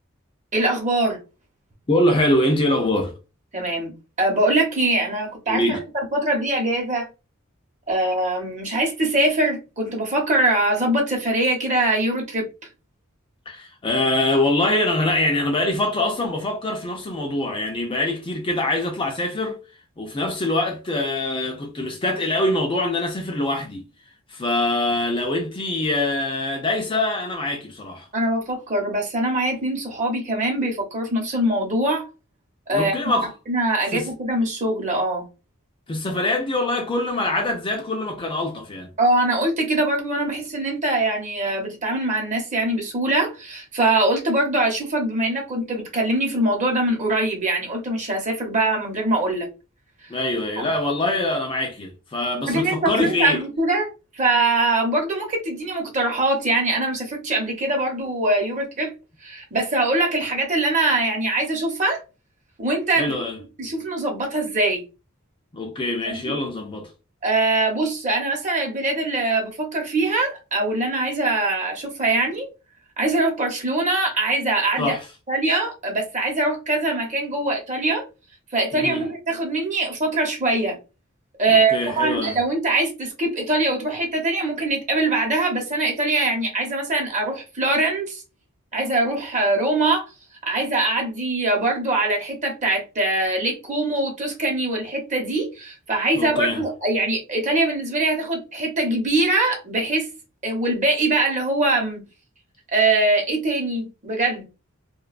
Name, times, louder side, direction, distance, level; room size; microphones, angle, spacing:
voice 1, 0.5-1.2 3.5-3.9 4.2-7.1 7.9-12.5 28.1-32.0 32.7-33.2 33.5-35.3 39.0-49.5 50.6-50.7 52.5-58.9 59.2-62.0 62.6-63.2 63.6-64.8 66.0-66.4 67.2-72.5 73.0-75.0 75.3-78.0 78.5-80.8 81.4-88.2 88.7-90.1 90.4-100.1 100.4-102.0 102.7-104.5, right 2 dB, 35° right, 0.8 m, -23 dB
voice 2, 1.9-3.2 5.5-5.8 13.5-19.6 20.0-23.8 24.3-28.1 32.7-33.3 33.9-34.1 35.9-38.9 50.1-53.4 63.0-63.4 65.5-66.9 74.8-75.0 78.7-79.1 81.5-82.3 96.1-96.6, left 1 dB, 25° left, 0.4 m, -24 dB
2.3 x 2.2 x 2.4 m
head